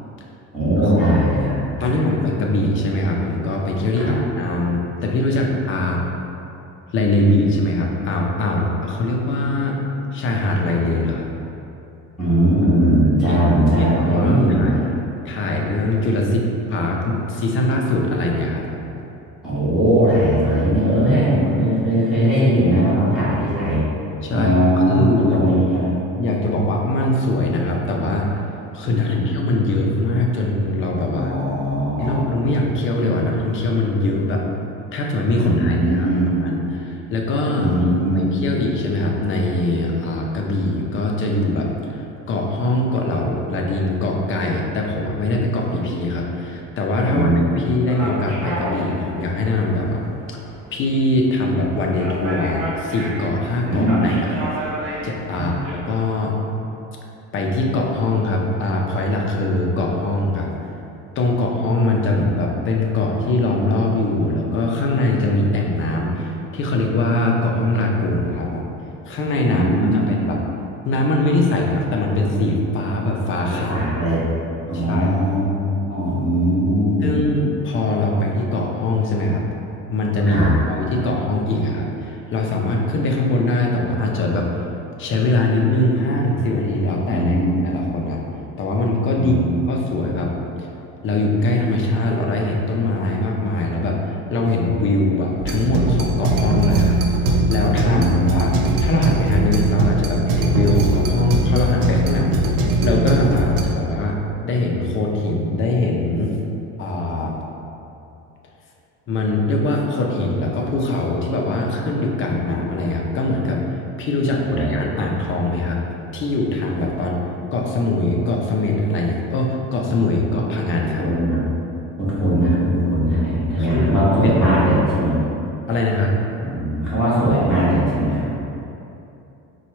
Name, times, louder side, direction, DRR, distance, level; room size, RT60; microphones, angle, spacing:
voice 1, 0.5-1.9 4.0-4.2 12.2-14.9 19.4-23.8 24.3-26.0 28.8-29.2 31.0-32.2 35.4-36.3 37.6-38.3 47.1-47.7 53.7-54.1 55.3-55.5 69.4-70.1 73.5-74.2 74.7-75.6 75.9-77.1 80.3-80.5 87.0-87.5 89.1-89.5 97.9-98.6 114.3-114.7 117.0-117.1 120.2-120.3 121.0-121.4 122.0-125.2 126.4-128.3, equal, ahead, -12 dB, 1.3 m, -19 dB
voice 2, 1.8-6.0 6.9-9.8 10.1-11.3 13.3-13.4 13.8-14.7 15.2-18.9 24.2-25.4 26.2-28.4 28.7-31.4 32.0-34.4 34.9-37.7 38.1-47.3 47.6-50.0 50.3-50.4 50.7-54.7 55.0-56.4 57.3-60.5 61.2-68.7 69.1-69.7 69.9-70.4 70.8-73.8 74.7-75.2 77.0-79.4 79.9-84.6 85.0-87.4 87.6-88.3 88.6-89.3 89.7-90.7 91.0-97.0 97.5-98.5 98.8-106.4 106.8-107.4 109.1-113.6 114.0-115.8 116.1-117.2 117.5-121.0 123.6-124.9 125.7-126.2, left 2 dB, 35° left, 0 dB, 0.6 m, -22 dB
sound 1, 47.9-55.7, right 1 dB, 50° right, 1.3 m, -32 dB
sound 2, 95.4-103.6, right 1 dB, 80° right, 0.6 m, -20 dB
4.5 x 2.3 x 4.2 m, 2.8 s
cardioid pair, 135°, 33 cm